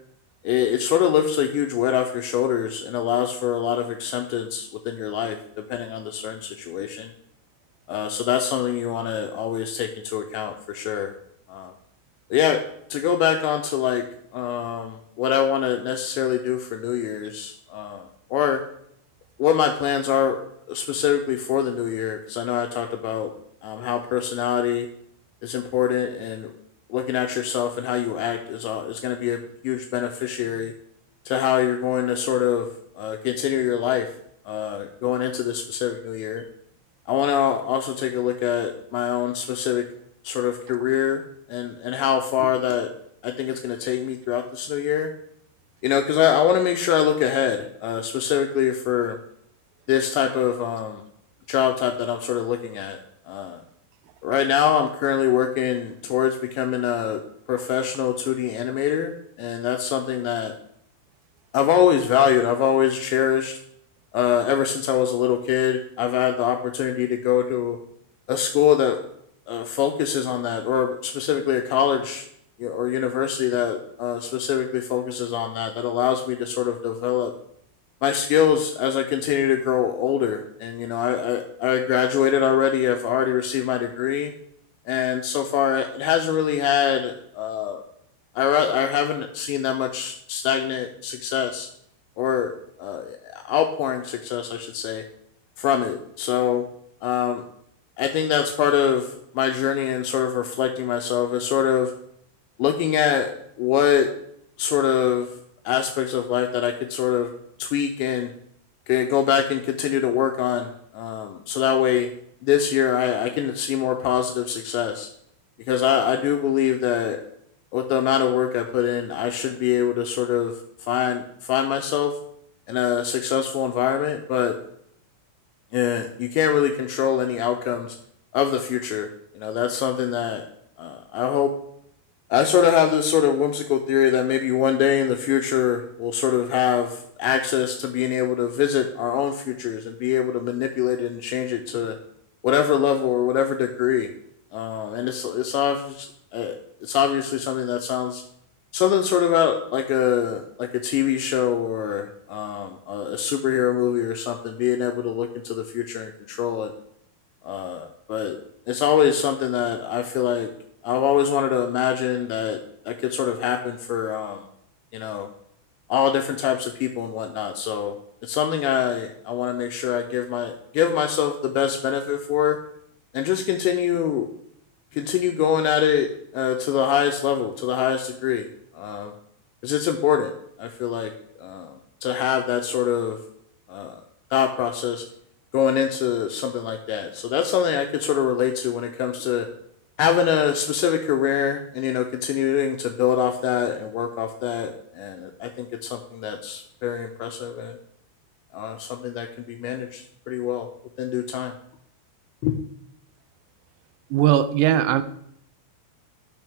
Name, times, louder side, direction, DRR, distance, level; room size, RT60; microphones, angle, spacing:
voice 1, 0.4-7.1 7.9-11.1 11.5-11.7 12.3-12.6 12.9-14.0 14.3-18.6 19.4-20.4 20.7-23.3 23.6-24.9 25.4-26.5 26.9-30.7 31.3-32.7 33.0-34.1 34.5-36.4 37.1-39.8 40.2-41.2 41.5-42.9 43.2-45.1 45.8-49.2 49.9-51.0 51.5-53.0 53.3-53.6 54.2-57.2 57.5-59.1 59.4-60.6 61.5-63.6 64.1-67.8 68.3-69.0 69.5-72.3 72.6-77.3 78.0-84.3 84.9-87.8 88.4-91.7 92.2-92.5 92.8-95.0 95.6-96.7 97.0-97.4 98.0-101.9 102.6-103.3 103.6-104.1 104.6-105.3 105.7-107.3 107.6-108.3 108.9-112.1 112.4-115.1 115.7-117.2 117.7-120.5 120.9-122.1 122.7-124.6 125.7-128.0 128.3-129.1 129.3-130.4 130.8-131.5 132.3-142.0 142.4-144.1 144.5-148.2 148.7-156.7 157.4-158.4 158.7-160.5 160.8-162.6 162.9-164.5 164.9-165.3 165.9-168.0 168.2-172.6 173.1-174.3 174.9-176.1 176.3-178.5 178.8-179.1 179.6-180.3 180.6-181.1 181.4-183.2 183.7-184.0 184.3-185.1 185.5-189.5 190.0-197.8 198.5-200.7 201.0-201.5 202.4-202.6, left 10 dB, 90° left, 4 dB, 2.5 m, -23 dB
voice 2, 204.1-205.0, right 12 dB, 85° right, 12 dB, 2.5 m, -19 dB
12.0 x 6.3 x 3.5 m, 0.71 s
omnidirectional pair, 5.8 m